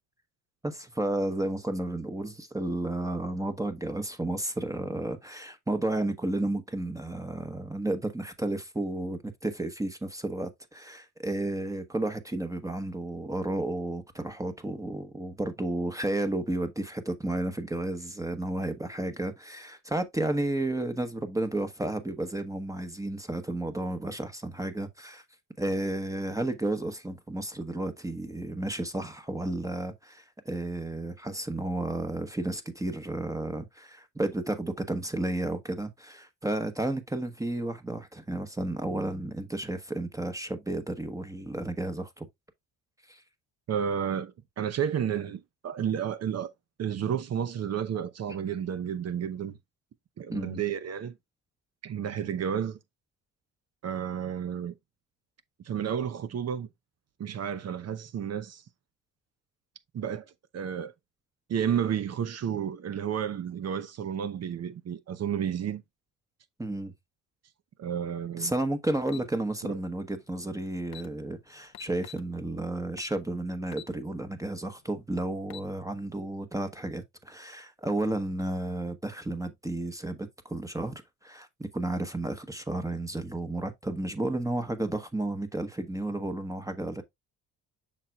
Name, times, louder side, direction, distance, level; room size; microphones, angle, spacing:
voice 1, 0.6-25.2 25.6-42.3 43.1-43.2 50.3-50.6 66.6-66.9 68.4-87.0, right 2 dB, 10° right, 1.1 m, -32 dB
voice 2, 43.7-46.5 46.8-49.6 50.2-51.2 51.8-52.8 53.8-54.7 55.6-56.7 57.2-58.6 59.9-60.9 61.5-65.8 67.8-68.5 69.6-69.8, right 8 dB, 45° right, 0.8 m, -31 dB
sound 1, 69.1-69.3 70.5-70.6 70.8-71.1 71.7-72.3 73.0-73.2 73.7-73.9 74.4-74.5 75.3-75.7, left 12 dB, 55° left, 0.7 m, -44 dB
7.4 x 5.9 x 2.4 m
cardioid pair, 100°, 34 cm